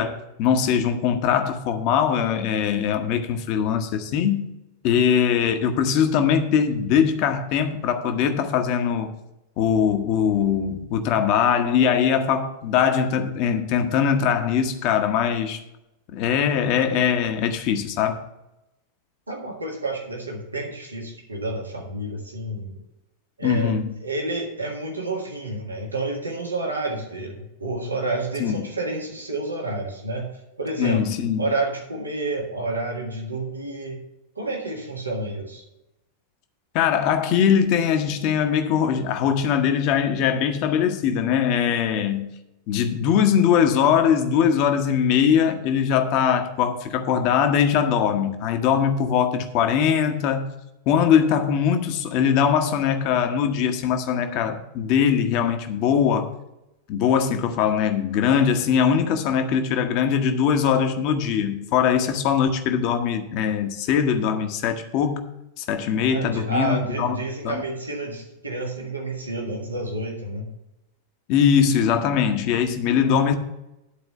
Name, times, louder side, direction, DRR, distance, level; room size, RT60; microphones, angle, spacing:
voice 1, 0.0-4.5 4.8-9.1 9.6-15.6 16.1-18.2 23.4-23.9 28.4-28.6 30.8-31.4 36.7-42.3 42.7-50.5 50.9-56.3 56.9-65.3 65.6-67.2 67.4-67.6 71.3-73.3, left 8 dB, 45° left, 6 dB, 1.0 m, -21 dB
voice 2, 19.3-22.8 23.4-23.8 24.0-30.3 30.6-31.0 31.4-34.0 34.3-35.6 66.1-70.5, right 2 dB, 80° right, 1 dB, 1.6 m, -29 dB
10.5 x 4.4 x 7.8 m, 0.92 s
figure-of-eight pair, 90°, 0 cm